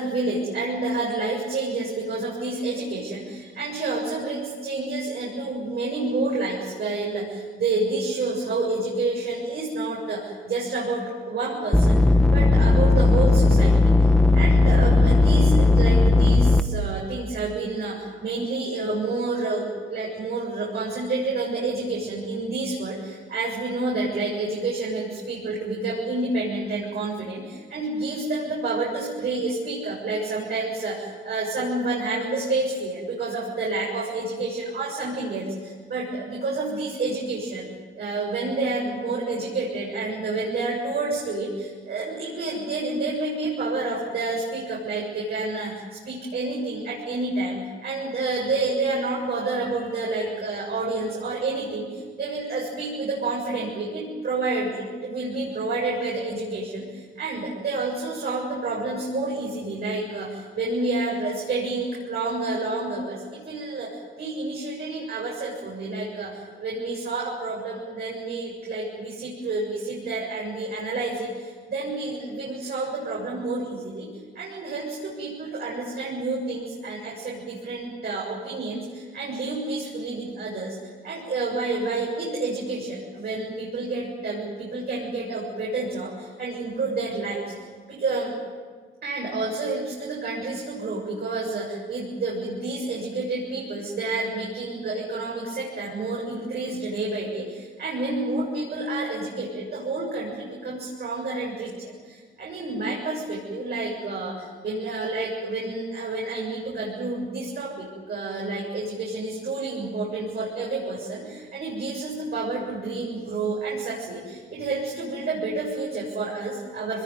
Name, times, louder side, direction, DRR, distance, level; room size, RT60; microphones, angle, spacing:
voice 1, 0.0-13.9 14.3-37.7 38.0-74.1 74.3-88.3 89.0-117.0, right 3 dB, 55° right, -3 dB, 7.7 m, -29 dB
sound 1, 11.7-16.6, left 3 dB, 5° left, 1.5 m, -17 dB
24.0 x 21.5 x 9.5 m, 1.6 s
cardioid pair, 90°, 20 cm